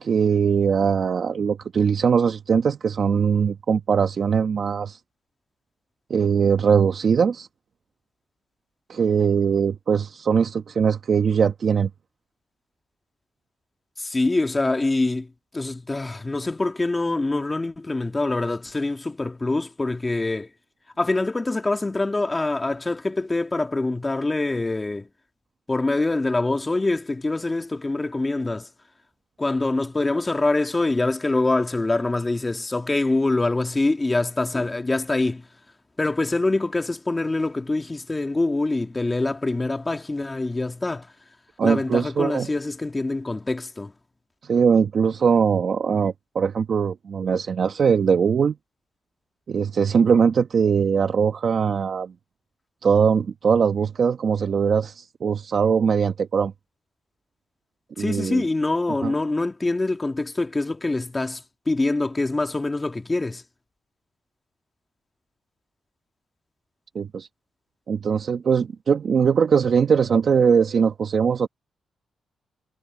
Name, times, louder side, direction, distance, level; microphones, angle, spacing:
voice 1, 0.0-5.0 6.1-7.5 8.9-11.9 41.6-42.5 44.4-48.6 49.5-52.1 52.8-56.5 58.0-58.4 59.0-59.1 66.9-67.3 67.9-71.5, right 6 dB, 55° right, 1.4 m, -21 dB
voice 2, 14.0-20.5 21.0-25.1 25.7-28.7 29.4-35.5 36.0-41.1 41.6-43.9 58.0-63.4, left 2 dB, 20° left, 2.0 m, -25 dB
cardioid pair, 100°, 0 cm